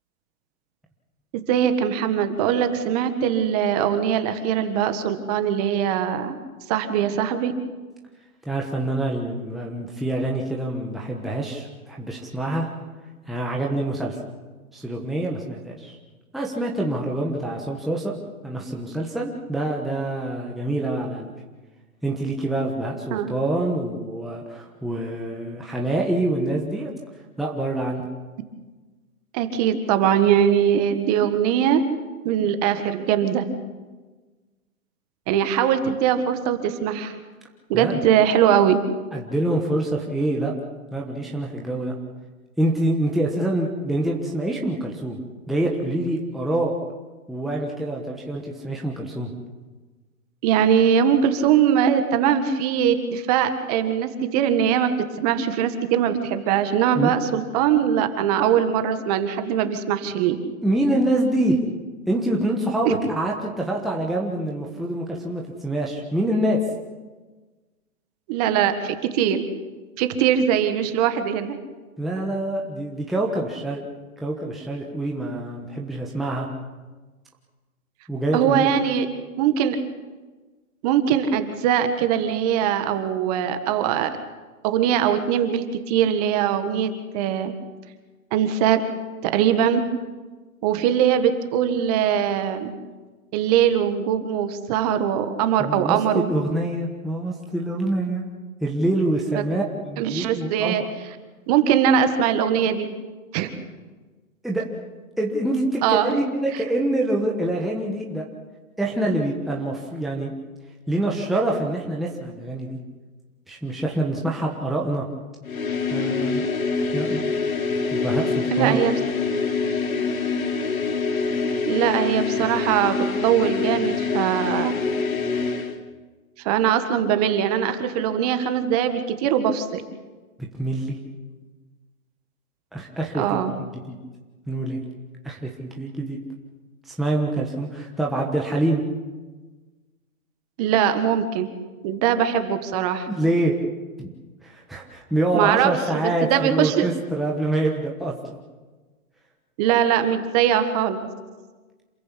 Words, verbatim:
ازيك يا محمد؟ بقولك سمعت الأغنية الأخيرة لبهاء سلطان اللي هي صاحبي يا صاحبي. انت عارفة ان انا ال- في اغاني كده ما بحبهاش ما بحبش اسمعها. انا عجبني المسلسل بس الاغنية ما سمعتهاش. انا سمعت المهرجان بتاع عصام صوصة بتاع نفس المسلسل ده ده جميل اوي على قلبي. انت ليكي بقى في بهاء اه، سلطان و... وحماقي والناس دي؟ لا بره عني. أكيد طبعا، يعني دي أغنية من الآخر جامدة. يعني حاول تديها فرصة وتسمعها، لا، بجد حلوة أوي. اديلهم فرصة في ايه؟ لا لا ماليش انا في الجو ده. انت انت اساسا ده انت ما بتسمعيش ام كلثوم جايه تقولي لي اراء واعمل كده ولا تعملش كده وانت ما بتسمعيش ام كلثوم؟ يعني يا أم كلثوم، آه، تمام، في اتفاق آه، من ناس كتير إن هي ما بتتسمعش وفي ناس كتير ما بتحبهاش، إنما م- بهاء سلطان لا، أنا أول مرة أسمع إن حد ما بيسمعش ليه. مين الناس دي؟ انت واتنين صحابك قعدتوا اتفقتوا على جنب ان المفروض ام كلثوم ما تتسمعش؟ مين الناس؟ لا لا لا، في كتير، في كتير زيي، مش لوحدي هنا. لا لا لا، دي دي كوكب الشرق. كوكب الشرق تقولي ما بحبش اسمعها وجايه هو تقولي. يعني ممكن ممكن أجزاء كده اللي هي أو أو أغنية أو اتنين بالكتير، اللي هي أغنية آه، أنساك تقريبا. وفي اللي هي بتقول آه، الليل ونجوم والسهر وقمر أو بوظت قمر. الاغنيه بوظت الاغنيه، الليل وسماء مش ونجوم بس آه، وقمر. ممكن إن أنا أسمع الأغنية دي. ايه ده؟ إيه- انت اه، بتتكلمي كده كأن الأغ- الاغاني دي ده احنا اللي بيبقى المفروض يعني لينا الشرف ان احنا نسمع الاغاني دي، مش مش احنا بنسمعها بآرائنا. لا لا لا لا لا لا. وبهاء لا سلطان. هي بس لا هي بصراحة بتطول جامد، ف فأنا أصلا بمل، يعني أنا آخري في الأغنية خمس دقايق بالكتير وبفصل. بتملي؟ أخ... اخرة اه، الجديد جديد. نقول ايه؟ اخرة الجديد جديد. تسمعي ام كلثوم؟ طب عبد الحليم؟ لا ممكن، ده بحبه بصراحة. ليه؟ بيقعد عشر معرفش، بس ساعات ده في بيخش. الأوركسترا قبل ما يبدأ أصلا. لا لا، مش زيها خالص.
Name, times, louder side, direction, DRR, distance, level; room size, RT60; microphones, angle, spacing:
voice 1, 1.3-6.4 6.7-7.5 23.1-23.3 29.3-31.8 32.2-33.4 35.3-37.1 37.7-38.8 50.4-60.4 62.8-63.0 68.3-69.4 70.0-71.6 78.3-79.1 79.4-79.8 80.8-84.2 84.6-87.5 88.3-88.8 89.2-89.8 90.6-92.7 93.3-96.3 99.3-99.4 100.0-100.8 101.5-102.9 103.3-103.5 105.8-106.2 118.5-118.9 121.7-124.7 126.4-129.8 133.2-133.5 140.6-141.5 141.8-143.1 145.3-145.7 146.2-146.8 149.6-151.1, right 9 dB, 30° right, 9 dB, 1.7 m, -21 dB
voice 2, 8.4-12.7 13.3-14.2 14.7-16.0 16.3-18.1 18.4-21.3 22.0-26.9 27.4-28.0 37.7-38.0 39.1-40.5 40.9-41.9 42.6-45.2 45.5-46.7 47.3-49.3 56.9-57.1 60.6-61.6 62.1-66.6 72.0-73.8 74.2-76.5 78.1-78.7 95.6-98.3 98.6-100.8 104.4-104.6 105.2-108.2 108.8-110.3 110.9-112.8 113.5-115.0 115.9-116.4 116.9-117.2 117.9-118.8 130.4-131.0 132.7-133.4 133.9-134.0 134.5-134.8 135.2-136.2 136.8-138.8 143.1-143.5 144.0-144.1 144.4-148.2, right 1 dB, ahead, -2 dB, 1.3 m, -25 dB
sound 1, 115.4-125.8, left 4 dB, 75° left, 3.1 m, -25 dB
27.5 x 14.5 x 8.5 m, 1.3 s
hypercardioid pair, 145°, 43 cm